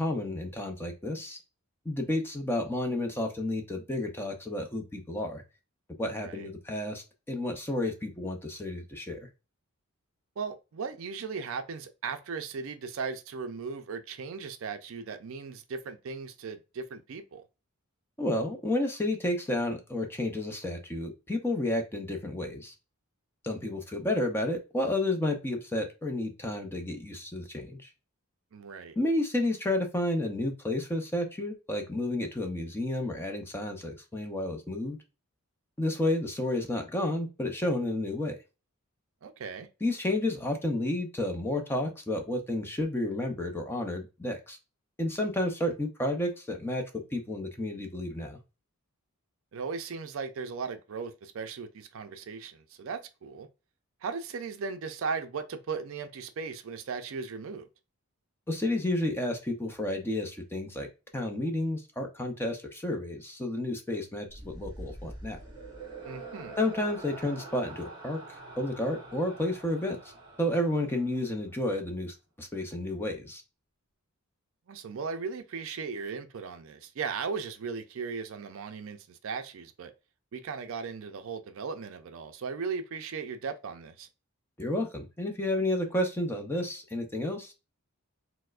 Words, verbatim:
common in times like this. Debates about monuments often lead to bigger talks about who people are, what happened in Right. the past, and what stories people want the city to share. Well, what usually happens after a city decides to remove or change a statue that means different things to different people? Well, when a city takes down or changes a statue, people react in different ways. Some people feel better about it, while others might be upset or need time to get used to the change. Right. Many cities try to find a new place for the statue, like moving it to a museum or adding signs that explain why it was moved. This way, the story is not gone, but it's shown in a new way. Okay. These changes often lead to more talks about what things should be remembered or honored next, and sometimes start new projects that match what people in the community believe now. It always seems like there's a lot of growth, especially with these conversations. So that's cool. How do cities then decide what to put in the empty space when a statue is removed? Well, cities usually ask people for ideas through things like town meetings, art contests, or surveys, so the new space matches what locals want now. Hmm. Sometimes they turn the spot into a park, public art, or a place for events, so everyone can use and enjoy the new s- space in new ways. Awesome. Well, I really appreciate your input on this. Yeah, I was just really curious on the monuments and statues, but we kind of got into the whole development of it all. So I really appreciate your depth on this. You're welcome. And if you have any other questions on this, anything else,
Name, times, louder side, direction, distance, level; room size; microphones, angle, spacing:
voice 1, 0.0-1.4 1.9-5.4 6.0-9.2 18.2-22.7 23.4-27.9 29.0-35.0 35.8-38.4 39.8-44.6 45.0-48.4 58.5-60.9 61.1-65.4 66.6-68.2 68.6-70.0 70.4-73.4 84.6-87.5, left 1 dB, 10° left, 0.5 m, -31 dB
voice 2, 6.1-6.5 10.4-17.4 28.5-29.0 39.2-39.7 49.5-53.5 54.0-57.7 66.0-66.6 74.7-79.9 80.3-84.1, right 5 dB, 60° right, 0.4 m, -37 dB
sound 1, 64.3-71.7, right 2 dB, 20° right, 0.8 m, -45 dB
4.3 x 2.0 x 2.4 m
head